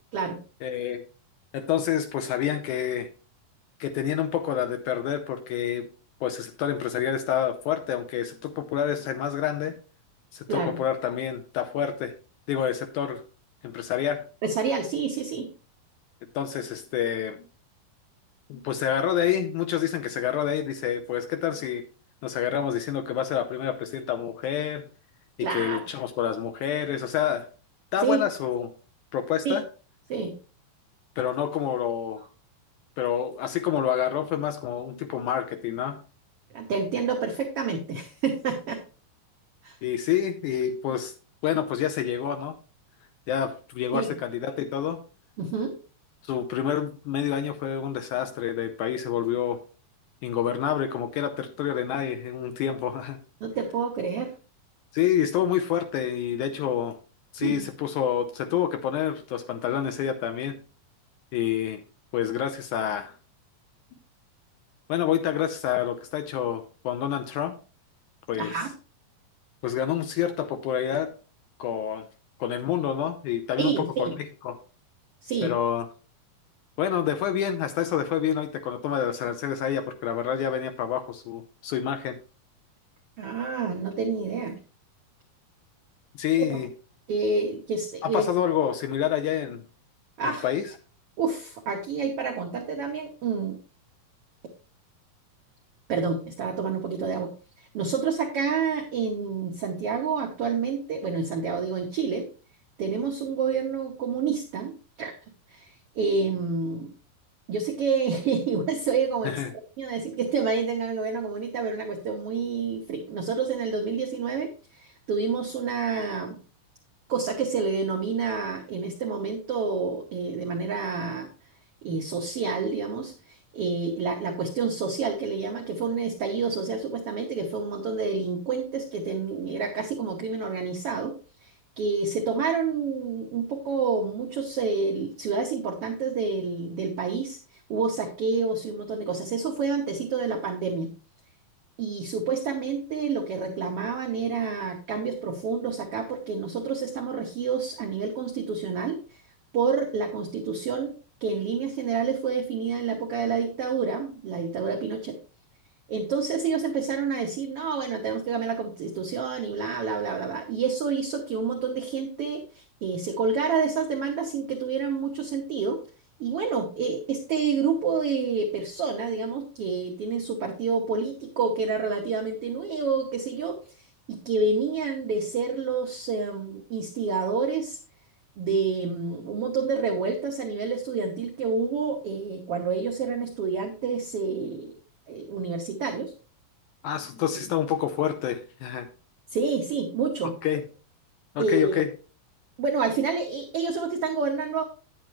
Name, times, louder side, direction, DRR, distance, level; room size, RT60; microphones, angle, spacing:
voice 1, 0.6-1.0 1.5-3.1 3.8-5.9 6.2-9.8 10.3-12.1 12.5-13.2 13.6-14.2 16.4-17.4 18.5-21.8 22.2-24.9 25.5-27.5 27.9-28.7 29.1-29.6 31.2-32.2 33.0-36.0 39.8-41.1 41.4-42.6 43.3-45.0 46.3-49.6 50.2-53.2 54.9-57.0 57.3-60.6 61.3-61.8 62.1-63.1 64.9-67.6 68.3-68.5 69.6-71.1 71.6-72.1 72.4-74.6 75.4-75.9 76.8-82.2 86.2-86.7 88.0-89.6 90.2-90.7 109.2-109.5 186.8-188.9 190.4-190.6 191.4-191.9, left 9 dB, 80° left, 8 dB, 1.9 m, -28 dB
voice 2, 14.4-15.5 25.4-25.9 28.0-28.2 29.4-29.6 30.1-30.3 36.5-38.8 39.6-39.8 43.9-44.1 45.4-45.7 53.4-54.3 57.4-57.6 68.3-68.7 73.6-74.1 75.2-75.5 83.2-84.6 86.4-86.6 87.1-88.3 90.2-90.4 91.2-93.6 95.9-97.3 97.6-102.3 102.8-105.1 105.5-106.9 107.5-109.3 109.8-116.4 117.1-121.3 121.8-131.2 131.4-137.4 137.7-140.9 141.8-149.2 149.5-150.9 151.2-155.2 155.9-165.8 166.2-173.6 174.1-177.8 178.4-184.8 185.1-186.1 187.3-187.4 189.3-190.3 191.4-191.8 192.6-194.6, right 5 dB, 80° right, 3 dB, 1.3 m, -28 dB
9.2 x 8.8 x 3.0 m, 0.35 s
omnidirectional pair, 4.0 m